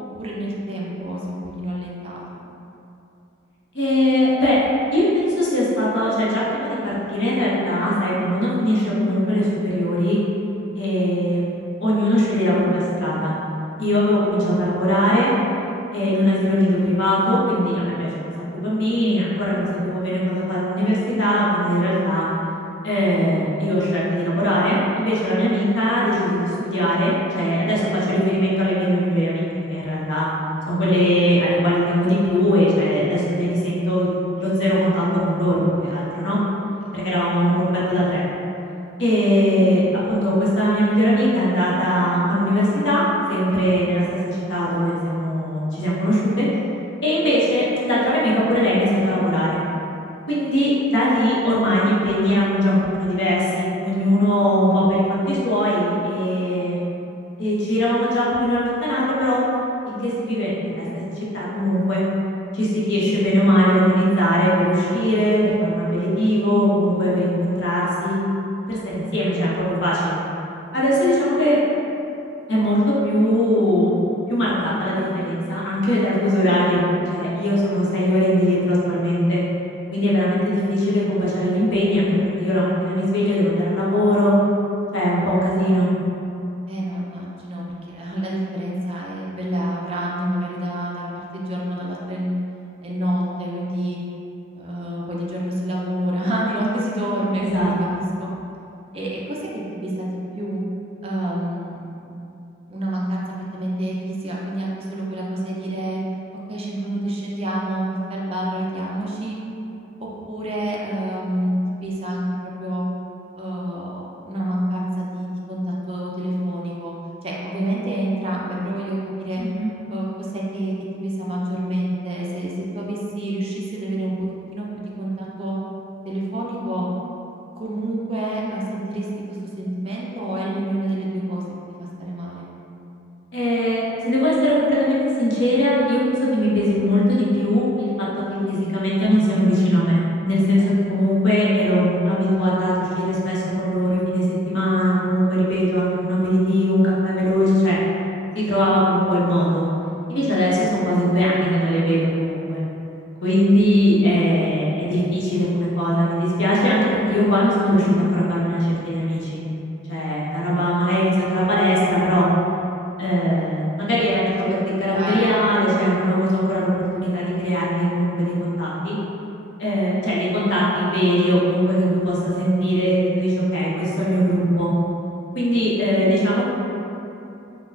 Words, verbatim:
oppure nel tempo si è un pochino allentato? Ehm, beh, io penso sia stata cioè già prima di partire in realtà, sai, quando uno finisce comunque le superiori, ehm, ognuno sceglie la propria strada. Io avevo cominciato a lavorare, ehm, in un asilo nido privato, quindi a me piacciono un sacco i bambini, ancora mi sentivo bene quando ho fatto l'università, quindi in realtà, ehm, io ho scelto di lavorare. Invece la mia amica ha deciso di studiare, cioè adesso faccio riferimento alle mie due migliori amiche che in realtà son quelle alle quali tengo di più e cioè adesso me li sento lo zero contatto con loro più che altro, no, perché eravamo in un gruppetto da tre. Ehm, appunto questa mia migliore amica è andata all'università, sempre nella stessa città dove siamo ci siam conosciute, e invece l'altra mia amica pure lei ha iniziato a lavorare. Quindi da lì ormai gli impegni erano già un pochino diversi, ognuno un po' per i fatti suoi, ehm, e ci eravamo già un pochino allontanate, però finché si vive nella stessa città comunque ci si riesce bene o male a organizzare per uscire, per fare un aperitivo, comunque per incontrarsi, per stare insieme, cioè è poco facile. Adesso diciamo che è molto più più marcata la differenza, anche dal fuso orario, cioè io sono sei ore indietro attualmente, quindi è veramente difficile combaciare gli impegni, anche perché io la mattina mi sveglio, devo andare al lavoro, cioè è un po' un casino. Eh no, immagino perché la la differenza è bella grande, magari da da una parte è giorno, dall'altra è n è notte, quindi, uhm, poi di giorno si lavora, di notte si dorme, quindi Esatto. capisco. E e cos'è che tu hai visto di più? Uhm, una mancanza prettamente fisica, quindi anche solo quella cosa di dire: "Okay, cinque minuti scendiamo, musica al bar, vediamoci", oppure, uhm, ti pesa anche proprio, uhm, una mancanza di di contatto telefonico? Cioè, ovviamente entrambe, però voglio capire, Mh-mh. uhm, cos'è che che ti pesa maggiormente. Se se tu avessi riuscissi ad avere un pochettino più di contatto telefonico, comunque, uhm, sentiresti questo sentimento o è l'unione delle due cose che ti fa stare male? Ehm, se devo essere completamente sincera, io penso che mi pesi molto di più il fatto che fisicamente non siano vicino a me, nel senso che comunque ero abituata ad uscire spesso con loro i fine settimana, comunque ripeto anche un aperitivo, un caffè veloce, cioè si trovava comunque il modo. Invece adesso son quasi due anni che non le vedo comunque, quindi è è difficile come cosa, mi dispiace anche perché io qua non sono riuscita ancora a farmi una cerchia di amici, cioè la roba magari ho iniziato la palestra però Ehm, magari è anche un po' perché caratteriale, cioè non ho avuto ancora l'opportunità di crearmi comunque dei contatti, ehm, cioè dei contatti veri o comunque che tu possa sentire che tu dici: "Okay, questo è il mio gruppo". Quindi, ehm, diciamo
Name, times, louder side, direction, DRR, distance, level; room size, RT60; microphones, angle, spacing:
voice 1, 0.0-2.4 36.8-36.9 86.7-92.3 92.8-94.0 94.5-98.3 98.9-100.6 101.0-101.9 102.7-103.2 103.5-106.0 106.5-109.4 110.0-112.3 112.6-112.8 113.4-116.9 117.2-119.4 119.9-125.6 126.1-126.9 127.5-131.4 131.8-132.4 163.9-164.1 164.7-165.5, right 1 dB, 30° right, -4 dB, 0.4 m, -27 dB
voice 2, 3.7-4.6 4.9-10.2 10.7-11.4 11.8-13.3 13.8-15.3 15.9-22.3 22.8-30.3 30.7-36.4 36.9-38.2 39.0-46.4 47.0-49.6 50.3-56.8 57.4-59.4 59.9-60.9 61.3-62.0 62.5-68.2 68.7-70.2 70.7-71.6 72.5-73.9 74.3-76.8 77.1-79.4 79.9-84.3 84.9-85.9 97.5-98.0 119.4-119.7 133.3-147.8 148.3-149.6 150.1-152.6 153.2-159.4 159.9-162.3 163.0-169.0 169.6-174.7 175.3-176.4, equal, 70° left, -7 dB, 0.7 m, -20 dB
3.8 x 2.2 x 2.6 m, 2.8 s
head